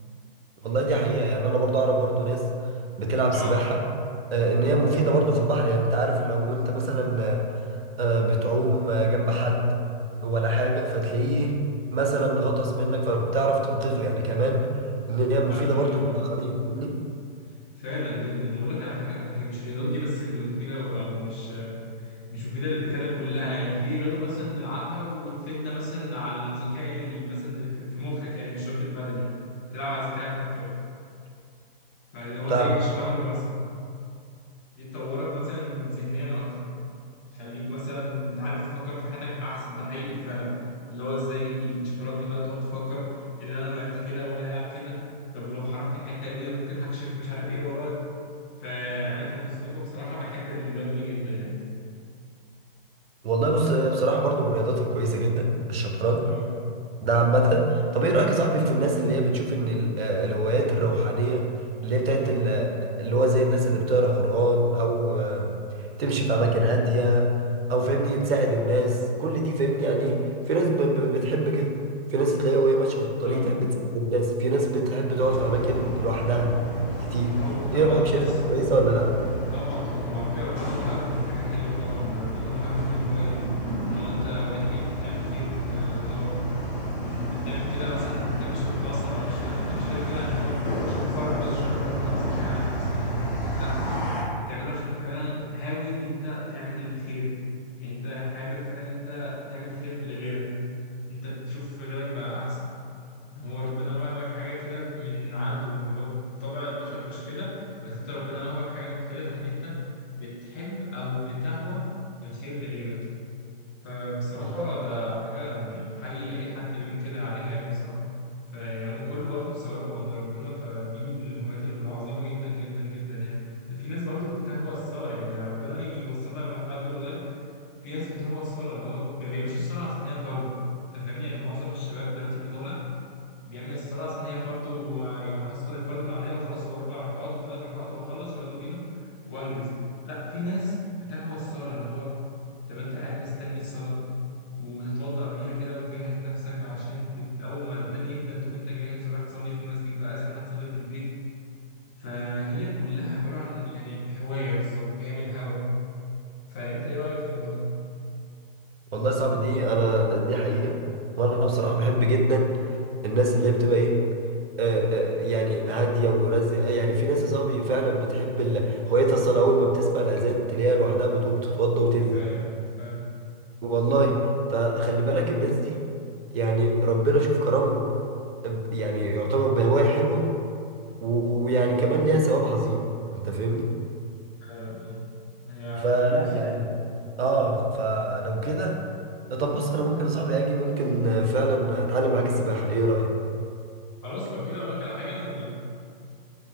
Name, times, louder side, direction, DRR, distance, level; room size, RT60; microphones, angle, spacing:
voice 1, 0.6-2.4 3.0-3.8 4.3-7.5 8.0-9.7 10.2-11.6 11.9-14.6 15.1-16.0 16.4-17.0 32.5-32.7 53.2-56.2 57.0-61.4 61.8-65.5 66.0-67.3 67.7-70.2 70.5-71.7 72.1-73.7 73.9-76.5 77.1-77.3 77.7-79.1 114.4-114.7 158.9-160.8 161.2-162.5 163.0-163.9 164.6-172.2 173.6-174.2 174.5-175.8 176.3-177.9 178.4-180.3 181.0-182.8 183.1-183.7 185.8-186.7 187.2-188.8 189.3-193.1, right 1 dB, 80° right, 1 dB, 0.5 m, -23 dB
voice 2, 15.5-16.3 17.7-29.3 29.7-30.7 32.1-33.5 34.8-36.6 37.3-40.5 40.9-45.0 45.3-48.0 48.6-51.5 56.2-56.5 73.2-73.6 77.4-78.3 79.5-83.5 83.8-86.4 86.9-93.2 93.5-93.7 94.3-97.3 97.8-100.5 101.1-102.7 103.3-109.7 110.1-111.8 112.2-113.0 113.8-118.0 118.5-123.4 123.7-127.4 127.8-130.5 130.9-132.8 133.4-139.7 140.0-142.1 142.7-144.0 144.5-151.0 152.0-155.6 156.5-157.6 172.1-173.1 184.4-185.0 185.4-186.5 194.0-195.4, left 1 dB, 15° left, -7 dB, 0.3 m, -32 dB
sound 1, 75.2-94.2, right 1 dB, 60° left, 0.9 m, -30 dB
3.3 x 2.0 x 3.0 m, 2.4 s
hypercardioid pair, 130°, 29 cm